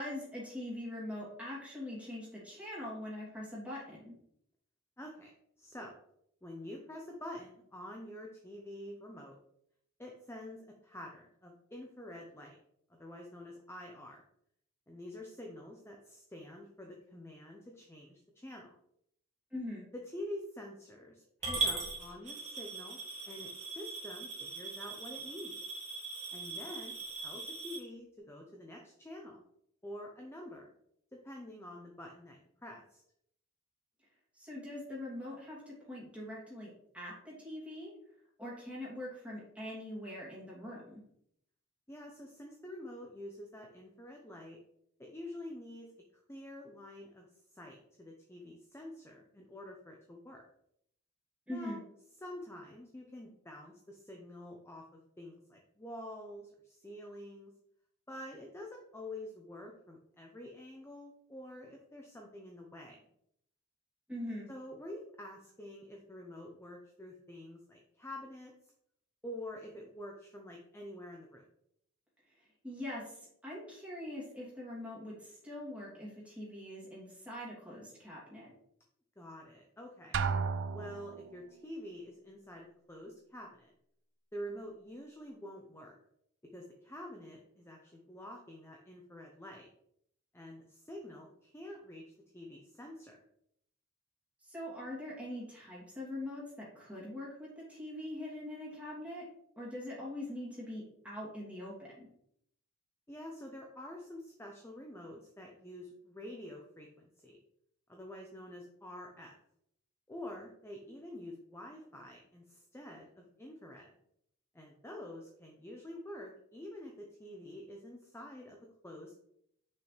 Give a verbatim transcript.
Does a T V remote actually change the channel when I press a button? Okay, so when you press a button on your T V remote, it sends a pattern of infrared light, otherwise known as I R. And these are signals that stand for the command to change the channel. Mm-hmm. The T V sensors pick up on this signal and its system figures out what it needs. And then it tells the T V to go to the next channel or a number, depending on the button that you pressed. So does the remote have to point directly at the T V, or can it work from anywhere in the room? Yeah, so since the remote uses that infrared light, it usually needs a clear line of sight to the T V sensor in order for it to work. Now, Mm-hmm. sometimes you can bounce the signal off of things like walls or ceilings, but it doesn't always work from every angle or if there's something in the way. Mm-hmm. So, were you asking if the remote works through things like cabinets or if it works from like anywhere in the room? Yes, I'm curious if the remote would still work if a T V is inside a closed cabinet. Got it. Okay. Well, if your T V is inside a closed cabinet, the remote usually won't work because the cabinet is actually blocking that infrared light and the signal can't reach the T V sensor. So, are there any types of remotes that could work with the T V hidden in a cabinet? Or does it always need to be out in the open? Yeah, so there are some special remotes that use radio frequency, otherwise known as R F, or they even use Wi Fi instead of infrared. And those can usually work even if the T V is inside of a closed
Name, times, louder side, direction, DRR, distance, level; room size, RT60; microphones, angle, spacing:
voice 1, 0.0-4.1 19.5-19.8 34.4-37.9 38.4-41.0 51.5-51.8 64.1-64.5 72.6-73.1 73.4-78.5 94.5-99.2 99.6-102.1, left 1 dB, 5° right, -7 dB, 2.9 m, -43 dB
voice 2, 5.0-5.9 6.4-9.3 10.0-12.6 12.9-14.2 14.9-18.7 19.9-23.0 23.3-25.6 26.3-29.4 29.8-30.7 31.1-33.0 41.9-44.6 45.0-45.9 46.1-47.3 47.5-50.5 51.5-51.8 52.2-57.5 58.1-63.0 64.5-68.5 69.2-71.4 79.2-80.2 80.7-83.7 84.3-86.0 86.5-89.7 90.3-93.2 103.1-107.4 107.9-109.4 110.1-113.9 114.5-118.6 118.8-119.2, left 1 dB, 10° left, 1 dB, 0.7 m, -47 dB
Coin (dropping) / Glass, 21.4-27.8, right 3 dB, 30° right, 1.7 m, -39 dB
Drum, 80.1-81.3, right 5 dB, 60° right, 0.4 m, -33 dB
6.4 x 5.6 x 3.3 m, 0.72 s
head